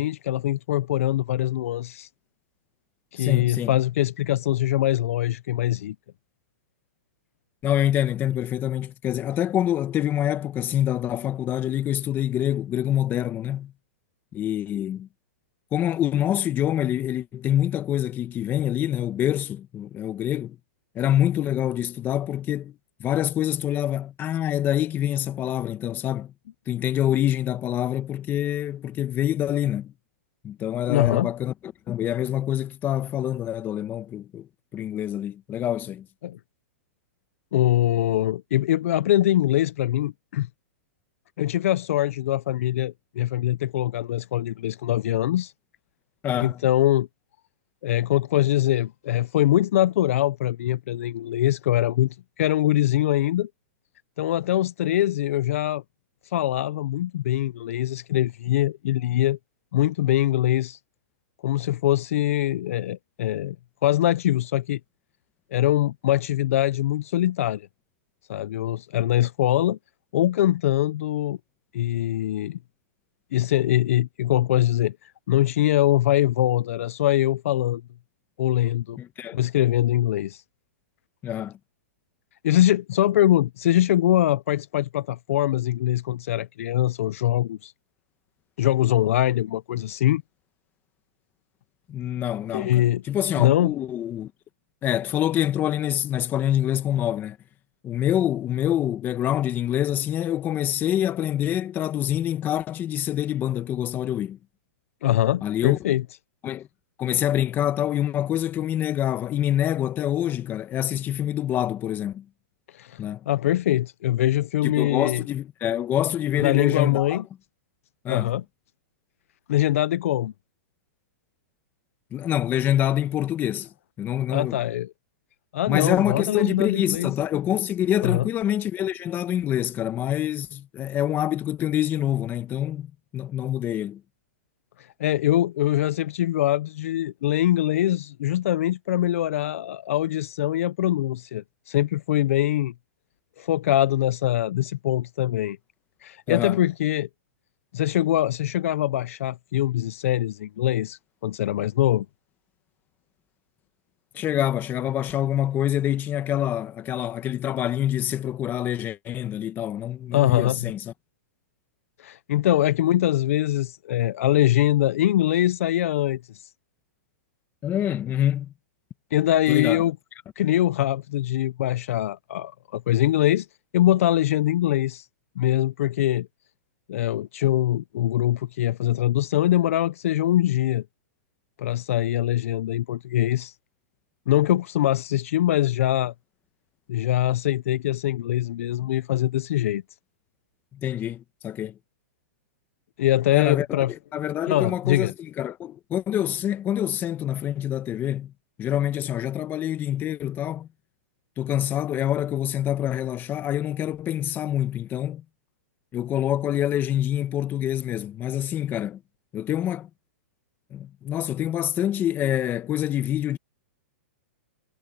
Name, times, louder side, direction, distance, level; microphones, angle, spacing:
voice 1, 0.0-2.1 3.1-6.0 30.9-31.3 36.2-36.4 37.5-40.5 41.4-45.5 46.4-47.1 47.8-53.5 54.2-55.8 56.3-59.4 59.7-60.8 61.4-63.6 63.8-64.8 65.5-67.7 68.3-69.8 70.1-71.4 71.7-72.6 73.3-75.0 75.3-77.8 78.4-79.0 79.3-80.4 82.4-87.7 88.6-90.2 92.5-93.0 93.3-93.7 105.0-106.0 112.7-113.0 113.3-115.2 116.4-117.2 118.1-118.4 119.5-120.3 124.3-124.9 125.5-127.1 128.0-128.3 134.8-142.7 143.4-145.6 146.0-147.1 147.7-152.1 160.1-160.7 162.0-166.2 169.1-170.0 170.4-173.5 173.7-175.1 175.4-176.3 176.9-180.8 181.6-183.5 184.3-186.1 186.9-189.8 193.0-193.9 194.5-195.1, left 13 dB, 65° left, 0.6 m, -23 dB
voice 2, 3.2-3.8 7.6-13.7 14.3-15.1 15.7-20.6 21.0-22.7 23.0-26.3 26.7-29.9 30.4-31.5 31.9-34.5 34.7-36.1 46.2-46.6 79.0-79.4 81.2-81.6 91.9-94.3 94.8-97.4 97.8-104.4 105.4-105.8 106.4-106.7 107.0-112.3 113.0-113.3 114.6-117.2 118.0-118.3 122.1-124.6 125.7-132.9 133.1-134.0 146.3-146.6 154.1-160.9 167.6-168.5 169.5-169.8 190.7-191.7 193.3-198.3 198.6-200.7 201.4-205.2 205.9-209.0 209.3-209.9 210.7-213.4, left 11 dB, 25° left, 1.7 m, -26 dB
hypercardioid pair, 140°, 8 cm